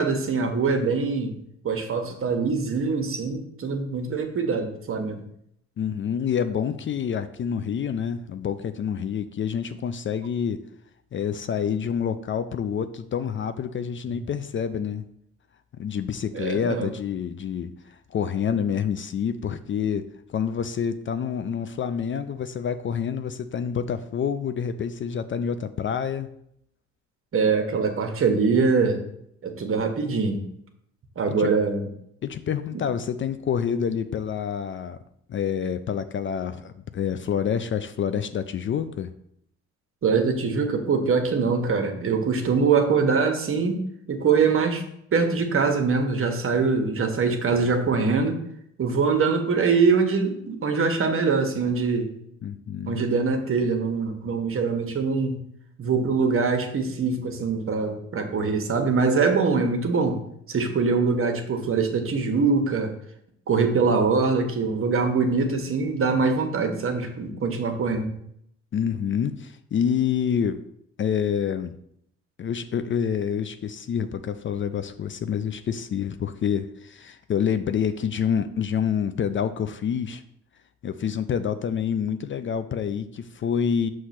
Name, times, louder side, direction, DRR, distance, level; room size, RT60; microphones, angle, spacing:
voice 1, 0.0-1.4 1.6-5.2 16.3-16.9 27.3-29.0 29.4-30.4 31.2-31.9 40.0-43.8 44.1-44.8 45.1-48.4 48.8-52.1 52.9-55.4 55.8-60.2 60.5-62.9 63.5-68.1, right 4 dB, 45° right, 5 dB, 1.2 m, -23 dB
voice 2, 5.8-10.6 11.1-15.0 15.8-26.3 31.3-31.5 32.2-35.0 35.3-39.1 52.4-53.1 68.7-70.6 71.0-71.8 72.4-80.2 80.8-83.9, left 7 dB, 40° left, 11 dB, 0.4 m, -27 dB
6.3 x 3.1 x 5.8 m, 0.72 s
cardioid pair, 90°, 30 cm